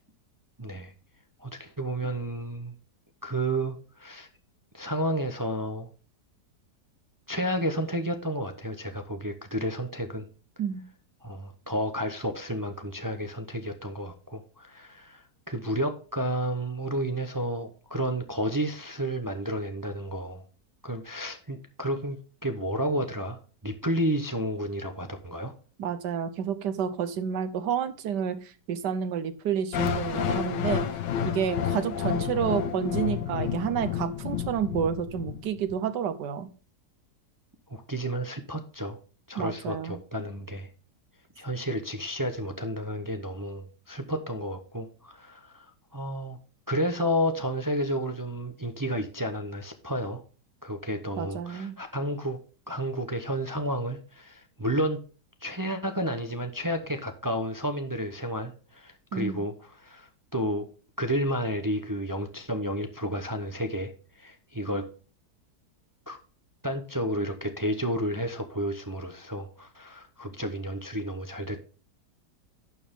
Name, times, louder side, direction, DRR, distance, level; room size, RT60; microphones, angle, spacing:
voice 1, 0.6-0.9 1.4-2.7 3.2-4.3 4.7-5.9 7.3-10.3 11.2-20.4 20.8-25.5 37.7-39.0 39.3-40.7 41.4-46.4 46.7-50.2 50.6-52.4 52.7-55.0 55.4-60.7 61.0-64.9 66.1-66.2 66.6-71.6, equal, 30° right, 6 dB, 0.3 m, -31 dB
voice 2, 25.8-30.8 31.2-36.5 39.4-40.0 51.2-51.8 59.1-59.4, right 8 dB, 80° right, 12 dB, 1.5 m, -30 dB
sound 1, 29.7-35.7, left 8 dB, 85° left, 1.5 m, -30 dB
11.5 x 6.9 x 3.6 m, 0.37 s
omnidirectional pair, 1.8 m